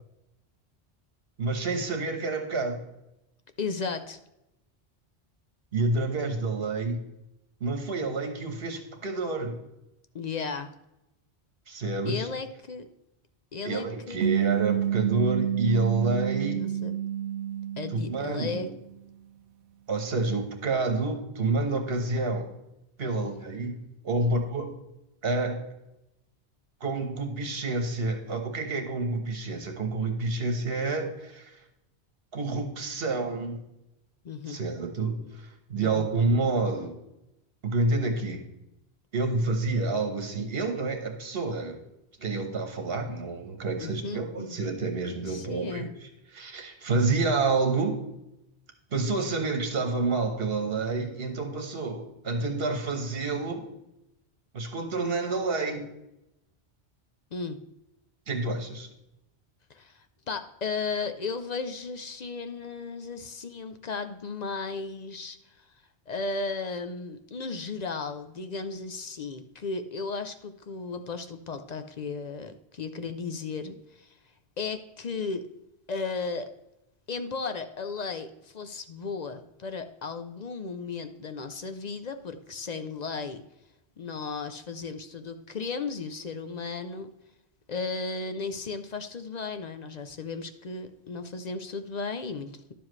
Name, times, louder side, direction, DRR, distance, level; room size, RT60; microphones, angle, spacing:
voice 1, 1.4-2.8 5.7-7.0 7.6-9.6 11.7-12.3 13.6-16.6 17.9-18.7 19.9-22.5 23.0-23.8 24.0-24.8 25.2-25.7 26.8-31.6 32.3-33.6 34.5-37.0 37.6-38.4 39.1-41.8 42.2-48.0 48.9-53.7 54.5-55.9 58.3-58.9, right 3 dB, 65° right, 5 dB, 1.5 m, -29 dB
voice 2, 3.6-4.2 10.1-10.7 12.0-12.9 13.5-14.3 16.5-17.0 17.8-18.7 34.2-34.6 35.8-36.1 43.8-44.7 45.3-45.9 57.3-57.6 59.7-65.6 66.1-74.2 74.6-75.5 75.9-76.5 77.1-83.4 84.0-87.1 87.7-92.7, left 4 dB, 50° left, 9 dB, 0.6 m, -35 dB
sound 1, 14.2-18.9, right 9 dB, 80° right, 0.8 m, -29 dB
11.0 x 7.3 x 3.2 m, 0.88 s
omnidirectional pair, 1.1 m